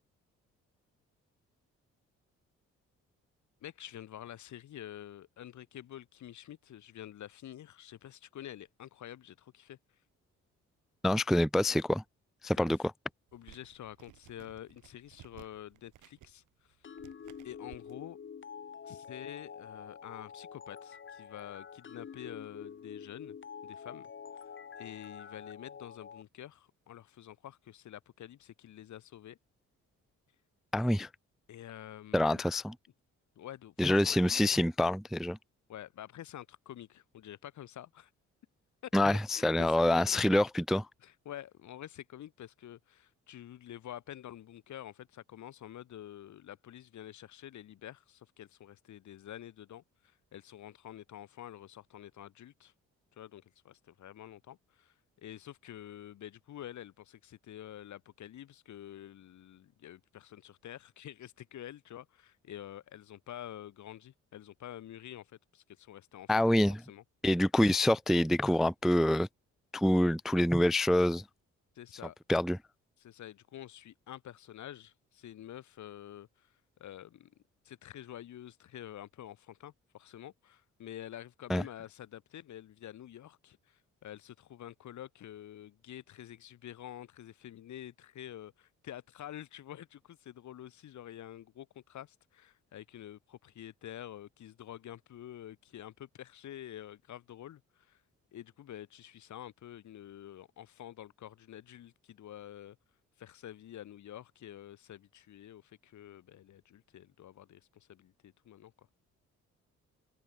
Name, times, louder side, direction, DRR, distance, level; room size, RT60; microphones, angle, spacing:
voice 1, 3.6-10.0 12.6-12.8 13.3-17.0 17.4-18.2 18.8-23.4 23.6-24.1 24.4-24.5 24.8-29.4 31.5-32.4 33.4-34.2 35.7-38.1 38.8-38.9 39.3-40.2 41.0-52.7 53.1-66.4 66.8-67.0 71.8-72.2 73.0-98.0 98.3-102.8 103.2-108.9, left 11 dB, 70° left, 3.6 m, -48 dB
voice 2, 11.0-12.0 12.4-12.8 30.7-31.1 32.1-32.7 33.8-35.4 38.9-40.9 66.3-66.8 67.2-69.3 69.7-71.2 72.3-72.6 81.5-81.6, left 1 dB, ahead, 0.3 m, -26 dB
sound 1, 13.3-17.9, right 13 dB, 80° right, 6.7 m, -58 dB
sound 2, 16.8-26.2, left 7 dB, 40° left, 2.0 m, -47 dB
open air
cardioid pair, 90°, 30 cm